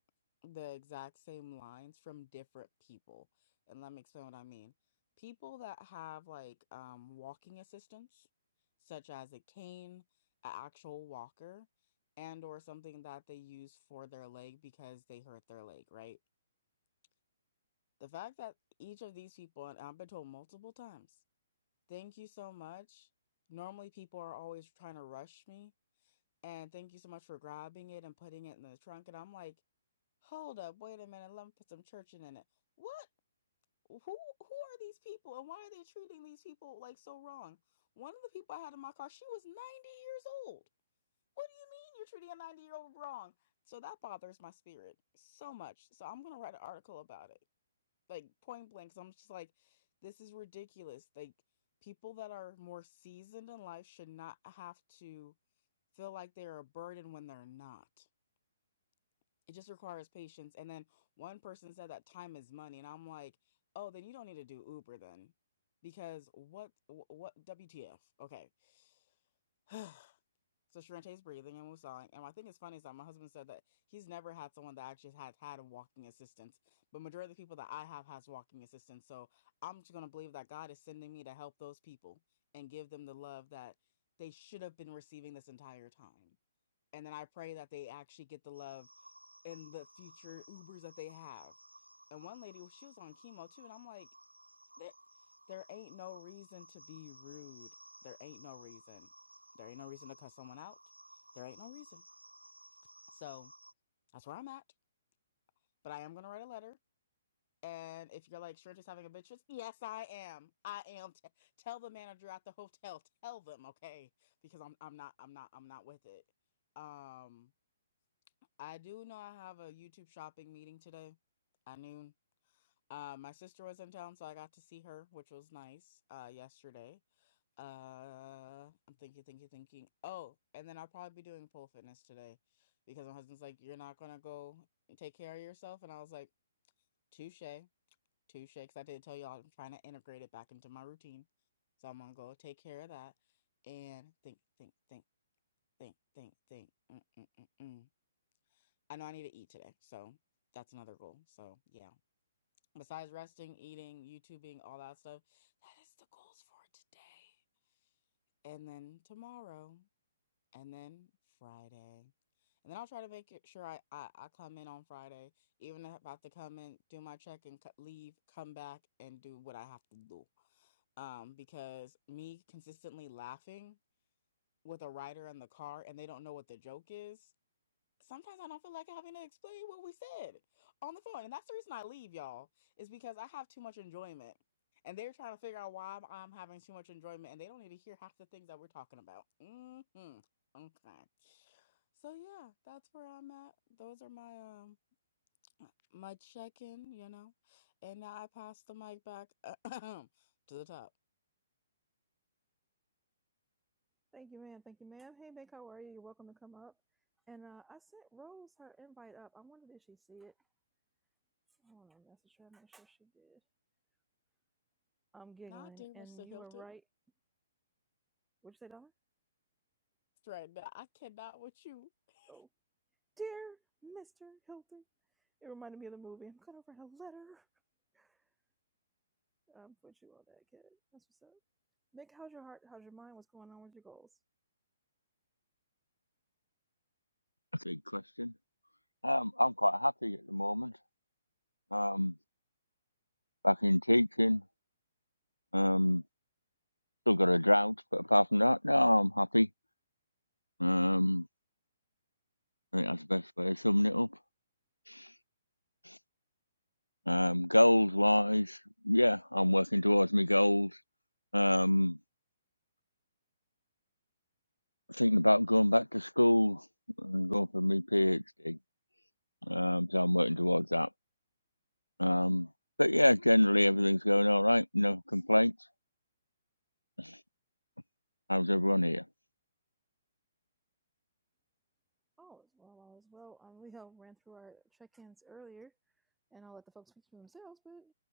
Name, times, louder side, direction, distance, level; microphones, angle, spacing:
voice 1, 0.4-3.3 3.7-4.7 5.2-8.3 8.8-10.0 10.4-11.7 12.2-16.2 18.0-18.5 18.8-21.1 21.9-23.1 23.5-25.7 26.4-29.5 30.2-32.4 32.8-33.1 33.9-37.6 38.0-40.6 41.4-43.3 43.7-47.4 48.1-51.3 51.8-55.3 55.9-58.1 59.5-63.3 63.7-65.3 65.8-69.0 69.7-70.2 70.7-73.6 73.9-82.2 82.5-83.7 84.2-86.4 86.9-88.9 89.4-91.5 92.1-94.1 94.8-94.9 95.5-97.7 98.0-99.1 99.6-100.8 101.3-102.0 103.1-103.5 104.1-104.6 105.8-106.8 107.6-116.2 116.7-117.5 118.6-121.2 121.7-122.1 122.9-136.3 137.1-137.7 138.3-141.2 141.8-143.1 143.6-145.0 145.8-147.9 148.9-150.2 150.5-152.0 152.7-157.4 158.4-159.9 160.5-161.1 161.4-162.1 162.6-165.3 165.6-170.2 170.5-173.8 174.6-177.3 178.0-184.3 184.8-190.2 190.5-191.7 192.0-194.8 195.6-200.9 215.5-216.6 220.2-222.3, left 15 dB, 35° left, 3.4 m, -49 dB
sound 1, 88.5-103.7, right 1 dB, 85° right, 3.4 m, -58 dB
voice 2, 204.1-206.8 207.3-210.3 211.6-213.4 215.1-216.8 218.4-218.9 222.3-222.5 223.2-224.8 225.2-227.5 227.9-228.3 229.5-231.4 231.9-234.2 282.2-285.8 286.3-287.9, right 3 dB, 5° right, 5.8 m, -53 dB
voice 3, 237.6-238.3 239.0-240.7 241.7-242.1 243.4-244.4 245.5-246.0 247.1-249.5 250.6-251.3 252.7-254.1 254.9-255.1 255.9-256.0 257.1-258.6 258.8-260.8 261.3-262.0 264.9-266.7 267.0-268.6 269.5-270.9 272.0-272.5 272.8-275.5 277.0-277.2 278.3-279.0, left 1 dB, 85° left, 0.3 m, -27 dB
figure-of-eight pair, 125°, 0 cm